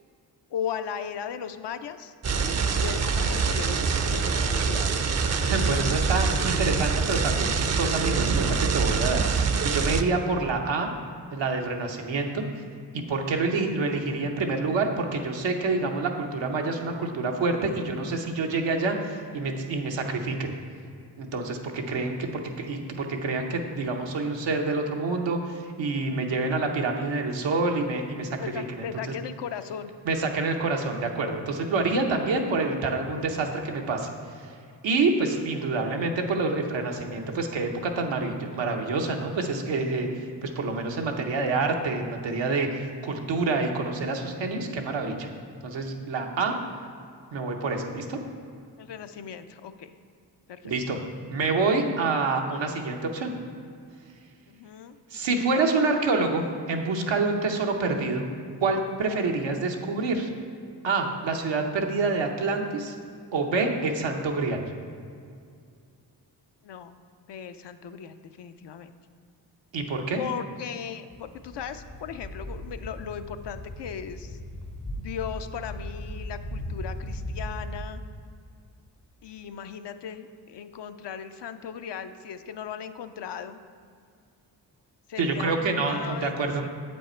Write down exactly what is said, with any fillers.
o a la era de los mayas? Bueno, no está interesante, pero también son las respuestas que te voy a dar. Yo me iría por la A, la del Renacimiento. ¿Y por qué lo, eleg lo elegiría en primer lugar? Porque yo sé que, digamos, la cultura maya es una cultura fuerte y yo no sé si yo llegue allá y me, y me sacrifiquen. Entonces, porque creen que, porque, y porque crean que, digamos, soy un ser del otro mundo y me lleven a la pirámide del sol y me, y me sacrifiquen. Me Entonces, saquen el corazón. Me saquen el corazón, de acuerdo. Entonces lo haría también por evitar algún desastre que me pase. Y pues indudablemente por el Renacimiento, pues qué época tan maravillosa, ¿no? Pues es que, eh, pues por lo menos en materia de arte, en materia de cultura y conocer a sus genios, qué maravilla. Entonces la A, me voy por eso, ¿listo? El Renacimiento, ok, perfecto. Listo, me voy a una siguiente opción. Uh-huh. Si fueras un arqueólogo en busca de un tesoro perdido, ¿cuál preferirías descubrir? A, la ciudad perdida de Atlantis, o B, el Santo Grial. No, B, el Santo Grial, definitivamente. ¿Y por qué? Porque, porque tú sabes, por ejemplo, lo, lo importante que es Dios para mí, la cultura cristiana. Y imagínate encontrar el Santo Grial, si es que no lo han encontrado. Sí, yo creo que no, no, de acuerdo.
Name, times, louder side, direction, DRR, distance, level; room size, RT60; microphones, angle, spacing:
voice 1, 0.5-2.2 2.5-5.2 28.4-29.9 48.8-49.9 50.5-50.7 54.5-55.0 66.6-67.0 67.3-68.9 70.2-74.4 75.0-78.0 79.2-83.6 85.1-86.7, left 8 dB, 70° left, 9 dB, 0.6 m, -37 dB
sound 1, 2.2-10.0, right 5 dB, 40° right, 0.5 m, -25 dB
voice 2, 5.5-9.2 9.6-10.9 11.3-12.4 12.9-20.5 21.2-28.4 30.0-34.1 34.4-34.5 34.8-45.3 45.6-46.6 47.3-48.2 50.6-51.0 51.3-53.3 55.1-58.3 58.6-60.3 60.8-62.9 63.3-64.7 69.7-70.2 85.2-86.6, right 3 dB, 85° right, 2 dB, 0.9 m, -27 dB
sound 2, 71.1-77.8, left 1 dB, 85° left, 1.8 m, -37 dB
8.0 x 5.4 x 4.3 m, 2.3 s
cardioid pair, 50°, 44 cm